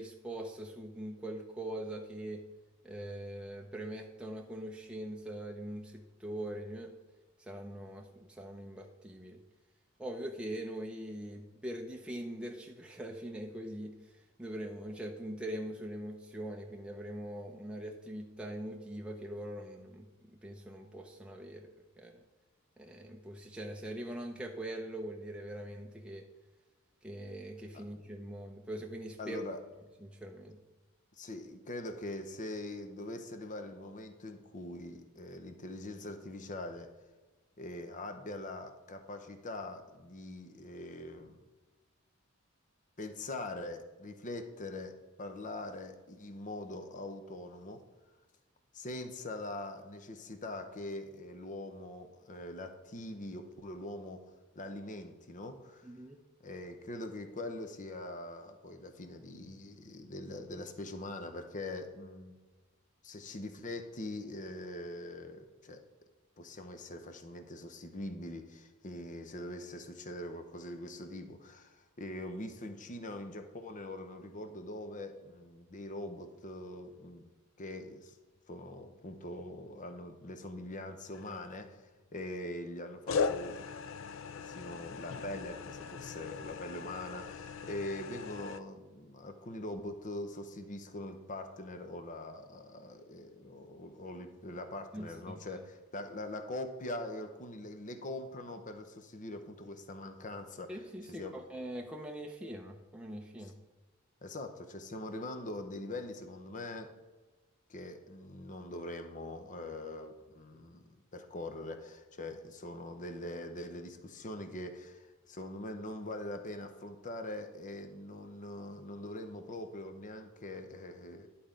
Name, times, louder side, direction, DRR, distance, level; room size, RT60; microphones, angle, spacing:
voice 1, 0.0-2.5 2.8-6.9 7.4-9.4 10.0-13.9 14.4-21.7 22.0-22.2 22.8-26.3 27.0-29.4 30.0-30.6 55.8-56.2 94.9-95.6 100.7-103.6, right 1 dB, 5° right, 1 dB, 0.6 m, -42 dB
voice 2, 29.2-29.6 31.2-36.9 37.6-41.4 43.0-47.8 48.7-54.3 54.6-55.9 56.4-62.4 63.0-65.8 66.4-77.3 77.6-78.1 78.5-83.6 84.3-100.7 101.1-101.4 103.4-103.5 104.2-106.9 107.7-121.3, left 1 dB, 40° left, 7 dB, 0.8 m, -43 dB
sound 1, 81.1-81.8 83.1-88.6, left 5 dB, 65° left, 0.5 m, -39 dB
11.0 x 4.3 x 5.0 m, 1.2 s
head